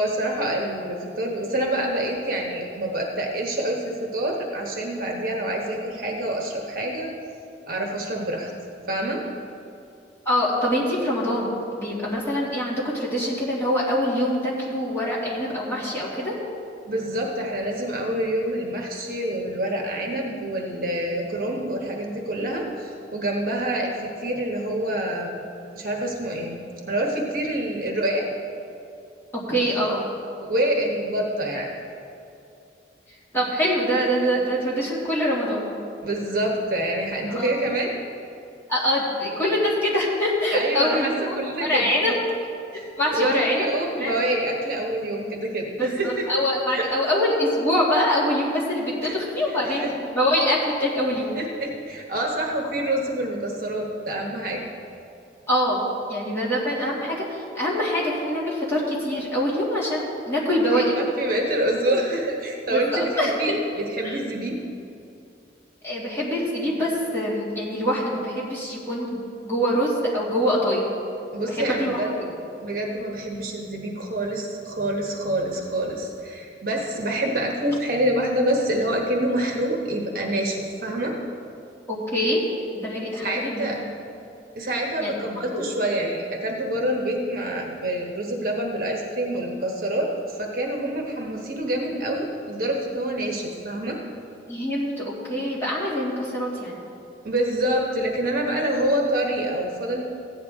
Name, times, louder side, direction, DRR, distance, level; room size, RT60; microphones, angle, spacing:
voice 1, 0.0-7.1 7.7-8.5 8.9-9.2 16.8-25.4 25.7-26.6 26.9-28.3 30.5-31.7 36.0-37.9 40.5-42.1 42.8-46.2 46.7-46.9 49.0-49.1 49.6-49.9 51.3-54.6 60.7-64.6 71.3-72.1 72.6-81.1 83.2-83.8 84.6-94.0 97.2-100.0, right 1 dB, 50° right, 0 dB, 1.2 m, -26 dB
voice 2, 10.3-11.4 11.7-16.4 29.3-30.0 33.3-35.7 37.3-37.5 38.7-41.4 41.7-42.1 43.0-43.7 44.0-44.1 45.8-51.3 55.5-60.9 62.7-63.6 64.0-64.2 65.8-70.8 71.5-72.3 81.9-82.4 82.8-83.7 85.0-85.1 85.5-85.6 94.5-96.8, equal, 15° left, -8 dB, 2.4 m, -24 dB
15.5 x 9.6 x 3.6 m, 2.6 s
head